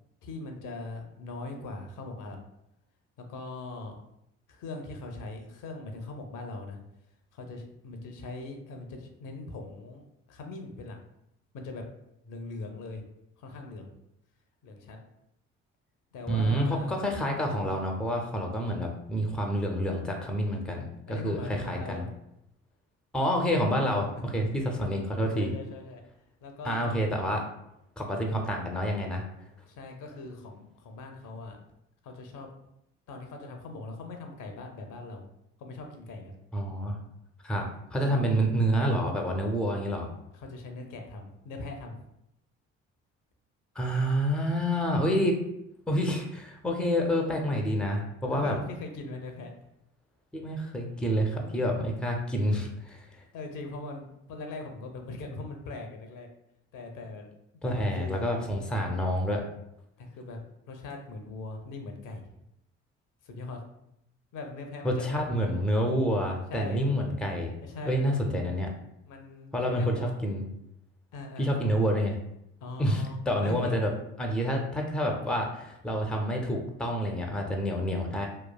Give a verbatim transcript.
ที่มันจะน้อยกว่าข้าวหมกอาหรับแล้วก็เครื่องที่เขาใช้เครื่องหมายถึงข้าวหมกบ้านเรานะเขาจะมันจะใช้มันจะเน้นผงขมิ้นเป็นหลักมันจะแบบเหลืองๆเลยค่อนข้างเหลืองเหลืองชัดแต่อืว่ามพบก็คล้ายๆกับของเราเนาะเพราะว่าของเราก็เหมือนแบบมีความเหลืองๆจากขมิ้นเหมือนกันก็คือคล้ายๆกันอ๋อโอเคของบ้านเราโอเคพี่สับสนเองขอโทษทีใช่ใช่ใช่แล้วก็อ่าโอเคแต่ว่าเขาก็จะมีความต่างกันเนาะยังไงนะใช่ก็คือของของบ้านเขาอ่ะเขาจะชอบตอนที่เขาจะทำข้าวหมกแล้วเขาไม่ทำไก่บ้านแบบบ้านเราเขาไม่ชอบกินไก่กันอ๋อครับเขาจะทำเป็นเนื้อเหรอแบบว่าเนื้อวัวอย่างนี้เหรอเขาจะใช้เนื้อแกะทำเนื้อแพะทอ่าเฮ้ยโอเคโอเคเออแปลกใหม่ดีนะเพราะว่าแบบำพี่เคยกินไหมเนื้อแพะ พี่ไม่เคยกินเลยครับพี่แบบไม่กล้ากินเออจริงเพราะมันตอนแรกๆผมก็แบบเหมือนกันเพราะมันแปลกกันแรกๆแต่แต่ตัวแอแต่คือกแล้วก็แบบสงสารน้องด้วยแต่คือแบบรสชาติเหมือนวัวนี่เหมือนไก่สุดยอดแบบเนื้อแพะรสมันจะชาติเหมือนเนื้อวัวแต่ใช่นิ่มเหมือนไก่ใช่เอ้ยน่าสนใจนะเนี่ยมันเพราะเราเป็นคนชอบกินอ่าอ่าพี่ชอบกินเนื้อวัวด้วยไง อ๋อ แต่เนื้อวัวมันจะแบบบางทีถ้าถ้าถ้าแบบว่าเราทำไม่ถูกต้องอะไรเงี้ยอาจจะเหนียวเหนียวได้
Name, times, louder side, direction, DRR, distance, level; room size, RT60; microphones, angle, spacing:
voice 1, 0.2-2.4 3.2-4.0 4.5-6.8 7.3-10.0 10.3-11.0 11.5-11.8 12.2-13.0 13.4-13.9 14.6-15.0 16.1-17.0 21.1-22.1 24.3-24.4 25.3-26.0 26.4-27.0 29.7-31.6 32.0-32.5 33.1-35.3 35.6-36.4 38.0-38.4 40.3-42.1 48.3-49.5 53.3-56.3 56.7-57.3 57.6-58.5 60.0-60.4 60.7-62.4 63.2-63.6 64.3-65.2 66.5-66.8 67.6-68.0 69.1-70.2 71.1-71.7 72.6-73.8, left 2 dB, 65° left, 3 dB, 0.6 m, -41 dB
voice 2, 16.3-22.0 23.1-25.5 26.6-27.4 28.0-29.2 36.5-37.0 37.4-40.1 43.8-45.3 45.9-48.5 50.3-53.2 57.6-59.4 64.8-67.5 67.8-68.7 69.5-70.5 71.4-72.2 72.8-73.9 74.2-78.3, equal, 5° left, 1 dB, 0.5 m, -28 dB
3.1 x 2.2 x 2.2 m, 0.82 s
hypercardioid pair, 50°, 35 cm